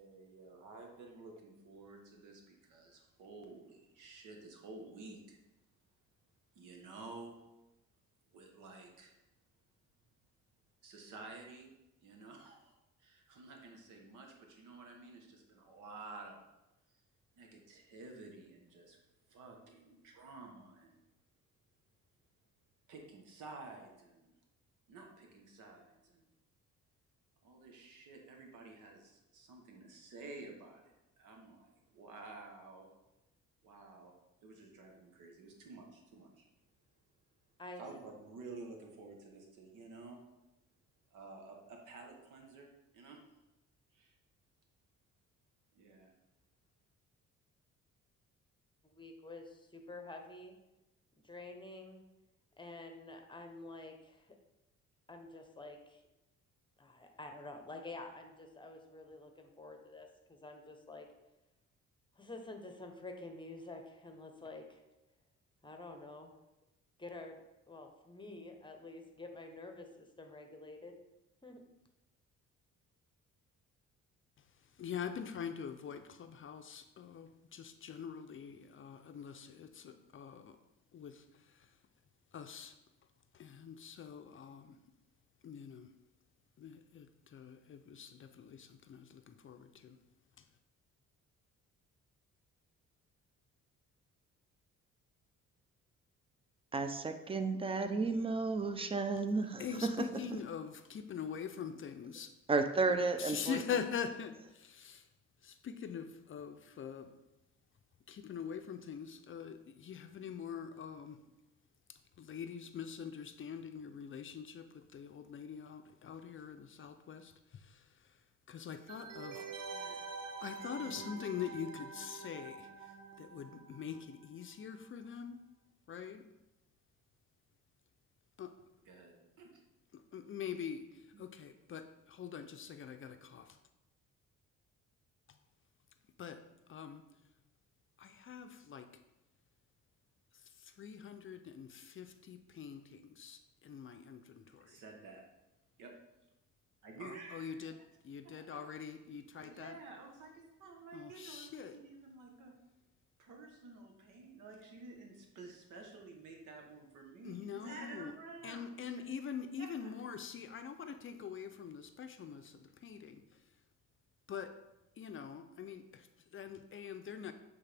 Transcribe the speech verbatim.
Hey, yo, I've been looking forward to this because holy shit, this whole week, you know, with like society, you know, I'm not gonna say much, but you know what I mean? It's just been a lot of negativity and just fucking drama and picking sides and not picking sides and all this shit. Everybody has something to say about it. I'm like, wow, wow. It was just driving me crazy. It was too much, too much. I, I'm really looking forward to this too, you know? Uh, a, a palate cleanser, you know? Yeah. Week was super heavy, draining, and I'm like, I'm just like, I, I don't know, like, yeah, I'm just, I was really looking forward to this, because I'm just like, let's listen to some freaking music, and let's like, I don't know, get our, well, for me at least, get my nervous system regulated. Yeah, I've been trying to avoid Clubhouse uh, just generally, uh, unless it's uh, with us, and so, um, you know, it, it, uh, it was definitely something I was looking forward to. A second that emotion. Hey, speaking of keeping away from things. Or third it and Speaking of, of uh, keeping away from things, uh, you have any more um, ladies misunderstanding your relationship with the old lady out, out here in the Southwest? Because I thought of, I thought of something that you could say that would make it easier for them, right? Uh, maybe, okay, but hold on just a second, I got a cough. But um, I have like three hundred fifty paintings in my inventory. I said that. Yep. I did. Oh, oh, you did? You did already? You tried that? Yeah, I was like, it's not like, oh, you know, shit. It's even like a personal painting. Like, she didn't especially make that one for me. No. And, and even, even more, see, I don't want to take away from the specialness of the painting, but you know, I mean, and, and they're not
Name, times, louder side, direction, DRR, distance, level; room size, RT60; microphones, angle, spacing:
voice 1, 0.0-5.4 6.5-7.4 8.3-9.1 10.8-11.7 12.0-12.7 13.0-16.4 17.4-19.0 19.3-21.1 22.9-24.3 24.9-26.2 27.4-32.9 33.6-34.1 34.4-36.4 37.8-40.2 41.1-42.7 42.9-43.2 43.9-44.1 45.7-46.1 119.3-119.4 119.7-120.2 120.6-120.7 128.9-129.5 131.1-131.2 144.7-145.2 145.8-145.9 146.8-147.7 148.3-148.5 149.3-152.5 153.2-158.8 159.6-159.9, right 3 dB, 90° right, 2 dB, 1.2 m, -52 dB
voice 2, 37.6-38.0 48.8-50.5 51.2-52.0 52.6-54.4 55.1-56.0 56.8-61.1 62.2-64.8 65.6-66.3 67.0-67.4 67.7-70.9 71.4-71.6, left 2 dB, 15° left, 4 dB, 0.9 m, -49 dB
voice 3, 74.6-80.6 80.9-81.8 82.3-82.8 83.3-84.8 85.4-85.9 86.6-90.0 90.4-90.5 99.6-102.4 103.2-105.1 105.4-107.1 108.1-111.2 111.9-118.2 118.5-119.4 120.4-125.4 125.9-126.2 128.4-128.5 129.9-133.6 135.3-135.4 136.2-137.0 138.0-138.9 140.3-144.8 147.0-149.8 150.9-151.8 157.2-158.1 158.4-163.4 164.3-164.6 165.0-167.3, left 7 dB, 45° left, 8 dB, 0.5 m, -44 dB
voice 4, 96.7-99.9 102.5-103.6, right 3 dB, 20° right, 8 dB, 0.6 m, -33 dB
sound 1, 118.9-124.4 124.6-124.7, right 4 dB, 55° right, 0.8 m, -47 dB
8.0 x 3.6 x 3.4 m, 0.96 s
cardioid pair, 90°, 30 cm